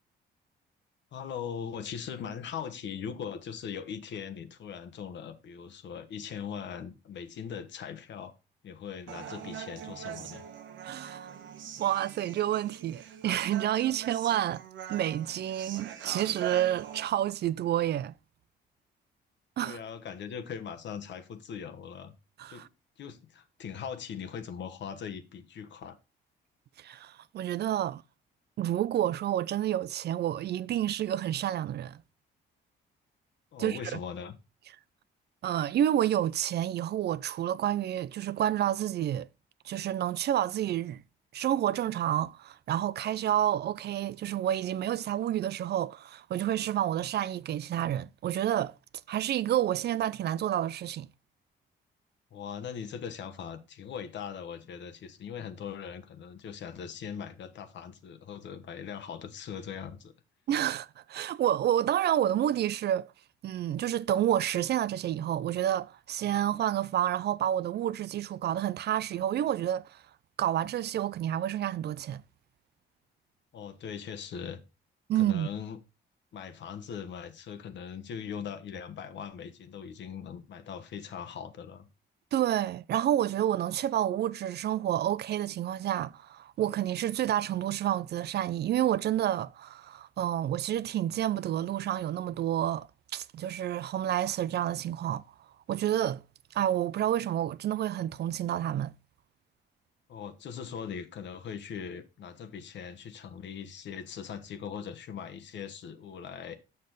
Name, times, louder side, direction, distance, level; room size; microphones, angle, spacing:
voice 1, 1.1-8.3 8.6-10.5 19.6-22.1 22.5-22.7 23.0-26.0 33.5-34.4 52.3-60.1 73.5-74.6 75.1-75.8 76.3-81.9 100.1-106.6, left 7 dB, 65° left, 1.2 m, -40 dB
Human voice, 9.1-17.1, right 9 dB, 75° right, 1.1 m, -43 dB
voice 2, 10.8-11.3 11.8-14.6 14.9-18.1 19.6-19.8 22.4-22.7 26.8-28.0 28.6-32.0 33.6-34.0 35.4-39.3 39.6-41.0 41.3-48.7 49.1-51.1 60.5-63.1 63.4-70.0 70.4-72.2 75.1-75.5 82.3-92.9 93.1-95.2 95.7-96.2 96.5-98.9, right 11 dB, 55° right, 0.4 m, -29 dB
6.8 x 6.5 x 3.9 m
cardioid pair, 90°, 20 cm